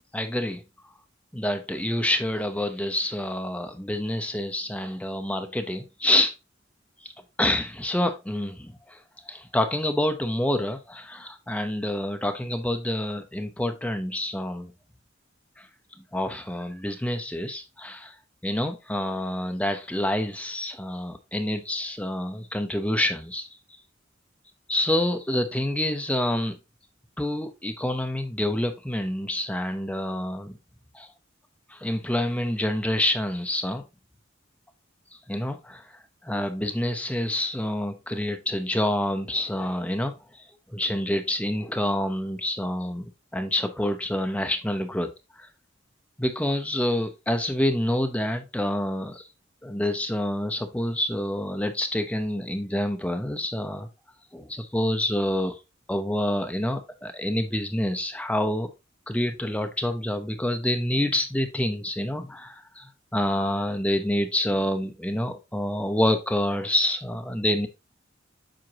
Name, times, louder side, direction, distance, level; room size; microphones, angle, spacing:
voice 1, 0.1-0.6 1.3-6.3 7.4-9.0 9.3-14.7 15.6-15.7 16.1-18.1 18.4-23.5 24.7-26.6 27.2-30.6 30.9-31.1 31.7-33.8 35.3-35.9 36.2-43.0 43.3-45.1 45.4-45.5 46.2-49.3 49.6-53.9 54.3-55.6 55.9-58.7 59.1-67.7, left 1 dB, 5° left, 0.7 m, -27 dB
7.7 x 5.1 x 2.9 m
head